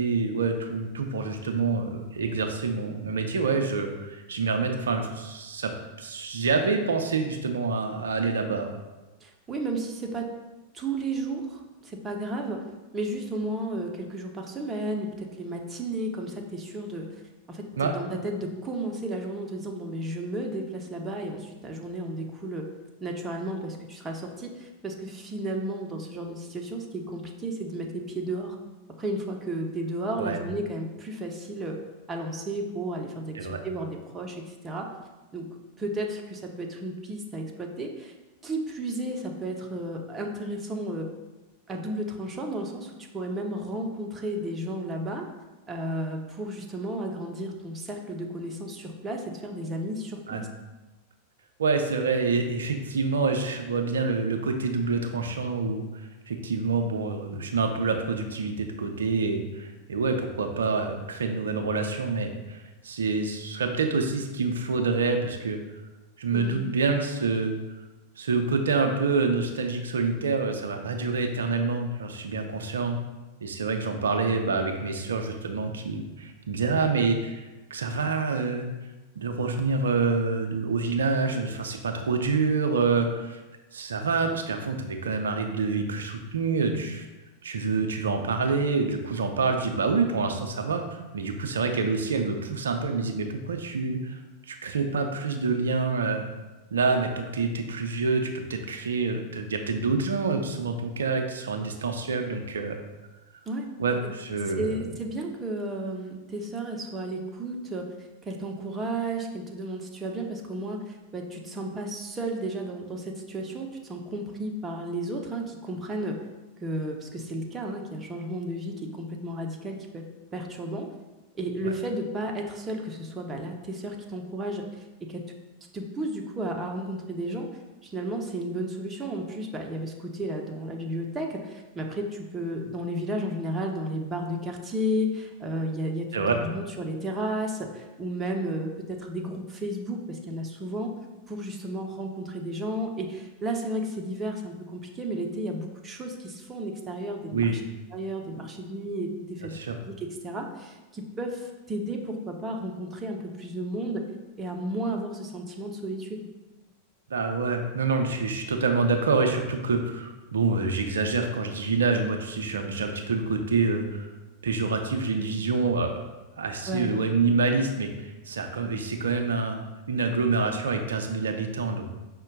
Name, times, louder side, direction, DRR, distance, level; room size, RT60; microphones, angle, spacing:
voice 1, 0.0-5.7 6.0-8.7 17.8-18.0 30.2-30.4 33.3-33.6 50.3-50.4 51.6-65.6 66.2-67.5 68.2-73.0 73.4-77.4 77.7-78.7 79.2-83.4 83.7-87.1 87.4-90.8 91.1-94.2 94.5-96.3 96.7-102.8 103.8-104.7 121.6-121.7 136.1-136.4 147.3-147.6 149.5-149.8 157.1-164.1 164.4-166.0 166.4-169.6 169.9-171.9, right 4 dB, 65° right, 5 dB, 0.4 m, -27 dB
voice 2, 9.2-10.3 10.7-12.6 12.9-17.2 17.5-22.7 23.0-28.6 29.0-31.8 32.1-34.9 35.3-35.5 35.8-38.1 38.4-41.1 41.7-45.2 45.7-50.5 66.3-66.7 103.5-103.6 104.0-104.1 104.5-116.2 116.6-120.0 120.3-120.9 121.4-125.2 125.7-127.5 127.8-140.9 141.3-147.6 147.9-154.0 154.4-156.2 166.7-166.9, right 1 dB, 20° right, 1 dB, 0.6 m, -33 dB
5.1 x 2.2 x 3.8 m, 1.1 s
figure-of-eight pair, 90°, 0 cm